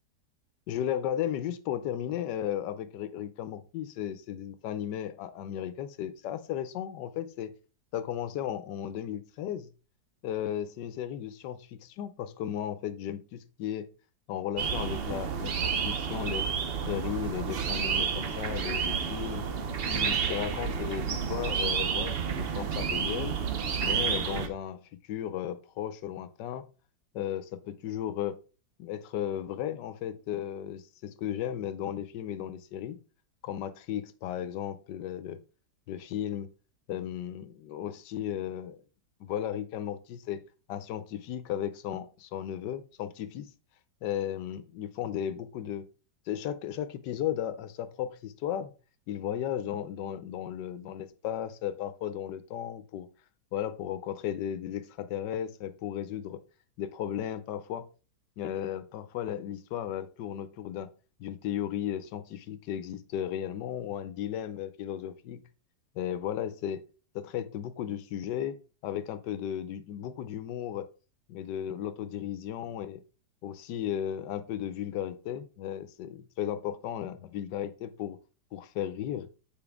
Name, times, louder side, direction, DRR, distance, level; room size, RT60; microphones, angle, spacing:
voice 1, 0.7-7.5 7.9-9.7 10.2-13.9 14.3-16.5 16.9-19.5 19.9-23.3 23.8-26.7 27.1-28.4 28.8-33.0 33.4-35.4 35.9-36.5 36.9-38.8 39.2-40.4 40.7-43.5 44.0-45.8 46.3-48.7 49.1-53.1 53.5-56.4 56.8-57.9 58.4-60.9 61.2-65.4 65.9-66.9 67.1-68.6 68.8-70.9 71.3-73.0 73.4-78.2 78.5-79.3, left 10 dB, 85° left, 12 dB, 1.3 m, -35 dB
sound 1, 14.6-24.5, right 6 dB, 55° right, 0.6 m, -30 dB
7.0 x 5.0 x 3.5 m, 0.35 s
omnidirectional pair, 1.8 m